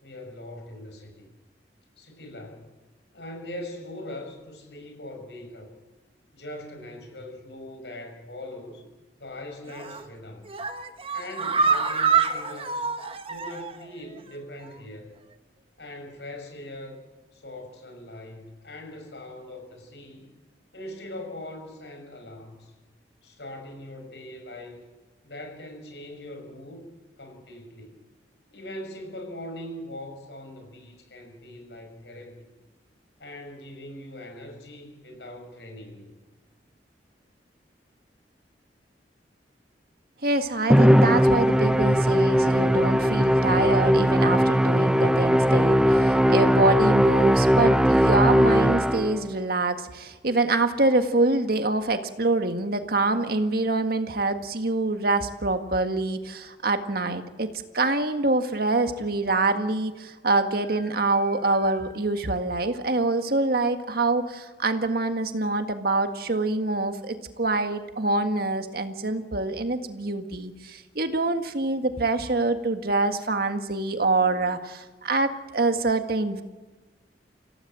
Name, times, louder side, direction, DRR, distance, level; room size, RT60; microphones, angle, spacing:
voice 1, 0.0-1.3 2.0-2.7 3.1-5.7 6.3-8.8 9.2-10.5 11.1-12.9 13.3-15.1 15.8-17.0 17.3-20.3 20.7-22.7 23.2-24.8 25.2-26.9 27.2-28.0 28.5-32.5 33.2-36.1, left 1 dB, 75° left, 5 dB, 6.1 m, -41 dB
sound 1, 9.7-10.1 10.5-13.9 14.2-14.3 14.6-14.7, right 5 dB, 30° right, 1.5 m, -26 dB
voice 2, 40.2-57.5 57.7-76.4, right 2 dB, 60° right, 7 dB, 1.8 m, -25 dB
Musical instrument, 40.7-49.3, equal, 5° right, 0.7 m, -19 dB
26.5 x 17.0 x 7.7 m, 1.2 s
head